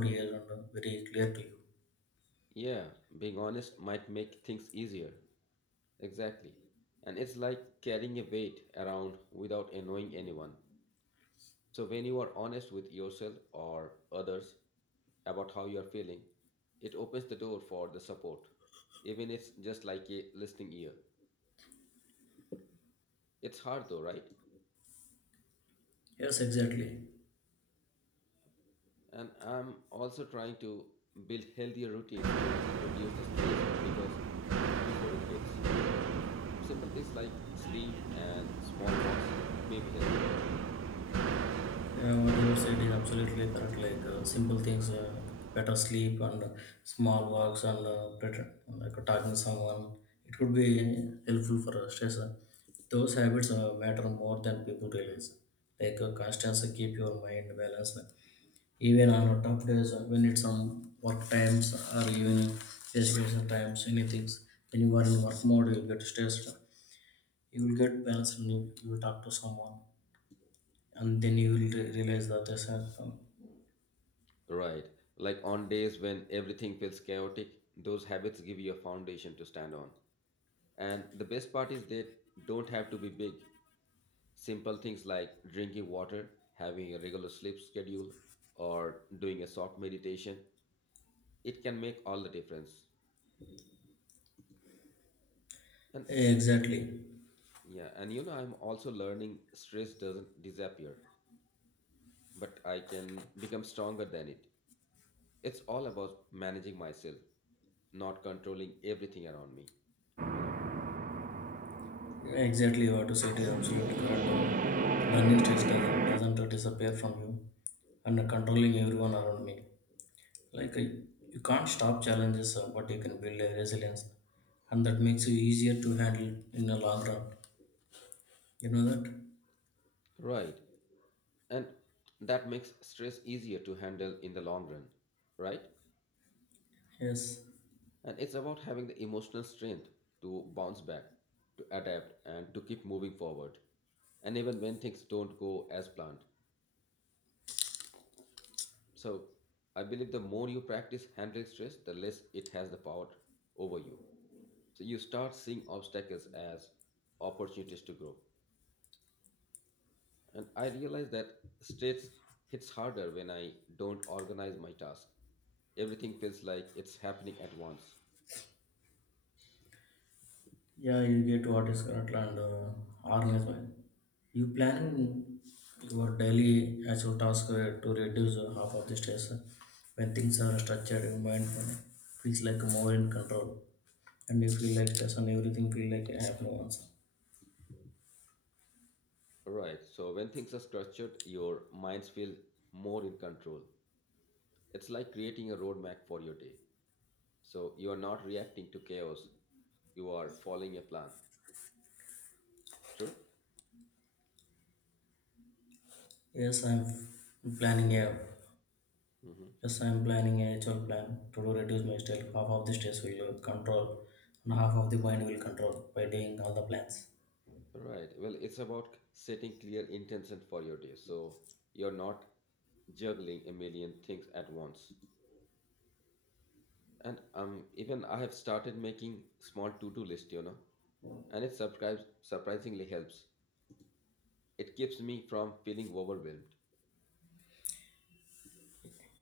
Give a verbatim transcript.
clear and uh, very clear to you. Yeah, being honest might make things easier. Exactly. And it's like carrying a weight around without annoying anyone. So when you are honest with yourself or others about how you are feeling, it opens the door for the support. Even it's just like a listening ear. It's hard though, right? Yes, exactly. And I'm also trying to build healthier routines to reduce the stress because before it hits. Simple things like sleep and small walks may be helpful. Yeah, what you said is absolutely correct. Like uh, simple things, uh, better sleep and uh, small walks and uh, better, like uh, talking to someone. It could be helpful for uh, stress. uh. Those habits uh, matter more than people realize. Like uh, constancy keep your mind balanced. Even on a tough days, uh, when it's some work times or even education times, anything. When you are in work mode, you get stressed. You will get balanced and you, you will talk to someone, and then you will re- realize that there's a, Right. Like on days when everything feels chaotic, those habits give you a foundation to stand on. And the best part is they don't have to be big. Simple things like drinking water, having a regular sleep schedule, or doing a short meditation, it can make all the difference. And exactly. yeah, and you know, I'm also learning stress doesn't disappear, but I can become stronger than it. It's all about managing myself, not controlling everything around me. Exactly what you said is absolutely correct. Learning stress doesn't, doesn't disappear from you and controlling everyone around me. Like uh, you can't stop challenges, uh, but you can build a resilience, and that makes you easier to handle in the long run. You know that? Right. And that makes stress easier to handle in the long run, right? Yes. And it's about having the emotional strength to bounce back, to adapt, and to keep moving forward. And even when things don't go as planned. So, I believe the more you practice handling stress, the less it has the power over you. So, you start seeing obstacles as opportunities to grow. And I realize that stress hits harder when I don't organize my task. Everything feels like it's happening at once. Yeah, you get what is correct and uh, organize well. You plan your daily actual task uh, to reduce uh, half of the stress. When things are structured, your mind uh, feels like more in control, and you feel like this and everything feel like it happened once. Right. So when things are structured, your minds feel more in control. It's like creating a roadmap for your day. So you are not reacting to chaos, you are following a plan. True? Yes, I'm planning a Hmm. yes, I'm planning a actual plan to reduce my stress. Half of the stress will control, and half of the mind will control by doing all the plans. Right. Well, it's about setting clear intention for your day. So you're not juggling a million things at once. And um, even I have started making small to-do list, you know, and it surprise, surprisingly helps. It keeps me from feeling overwhelmed.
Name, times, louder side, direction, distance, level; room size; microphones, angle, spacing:
voice 1, 0.0-1.6 26.2-27.1 41.9-50.0 50.3-52.4 52.9-55.3 55.8-58.1 58.8-64.4 64.7-66.6 67.5-69.8 70.9-73.2 96.1-97.2 103.4-103.5 112.2-114.7 115.0-117.5 118.0-119.7 120.5-121.1 121.3-124.1 124.7-127.4 127.9-128.1 128.6-129.3 137.0-137.4 147.5-147.9 168.3-168.5 170.8-173.8 174.3-181.8 182.2-183.6 184.3-186.9 202.8-203.0 203.7-203.8 205.9-206.1 206.3-207.2 207.4-208.4 209.6-214.1 214.4-217.1 217.5-217.6 231.0-231.3 237.7-237.8, left 3 dB, 65° left, 0.8 m, -32 dB
voice 2, 2.6-5.2 6.0-6.7 7.0-10.6 11.7-14.5 15.3-16.2 16.8-18.4 19.0-21.0 22.5-22.6 23.4-24.6 29.1-30.8 31.2-34.2 34.8-35.6 36.2-36.3 36.6-39.3 39.6-40.1 48.3-48.4 73.4-73.6 74.5-74.9 75.2-79.9 80.8-82.2 82.5-83.4 84.4-86.3 86.6-88.1 88.6-90.4 91.4-92.8 93.5-93.8 94.7-94.8 95.9-96.1 97.6-101.0 102.4-104.4 105.4-107.2 107.9-109.7 110.3-110.5 112.0-112.2 117.8-118.0 121.2-121.3 130.2-131.0 131.5-131.7 132.2-134.9 135.4-135.7 138.0-139.9 140.2-141.0 141.6-143.6 144.2-146.2 149.0-149.2 149.8-153.2 153.6-156.7 157.2-158.2 160.3-161.3 161.6-162.1 162.5-165.0 165.8-167.9 169.4-169.5 187.7-187.9 189.5-192.4 192.7-193.7 194.7-196.6 197.4-199.3 200.0-201.1 202.9-203.2 207.8-208.1 209.2-209.5 217.7-221.4 221.7-222.3 223.0-224.9 225.3-225.4 227.0-230.6 231.3-233.2 234.6-236.4 238.6-238.7, left 2 dB, 35° left, 0.7 m, -42 dB
sound 1, 32.2-45.6, right 6 dB, 85° right, 0.4 m, -36 dB
sound 2, 110.2-116.2, right 3 dB, 45° right, 0.6 m, -34 dB
13.5 x 4.6 x 5.5 m
head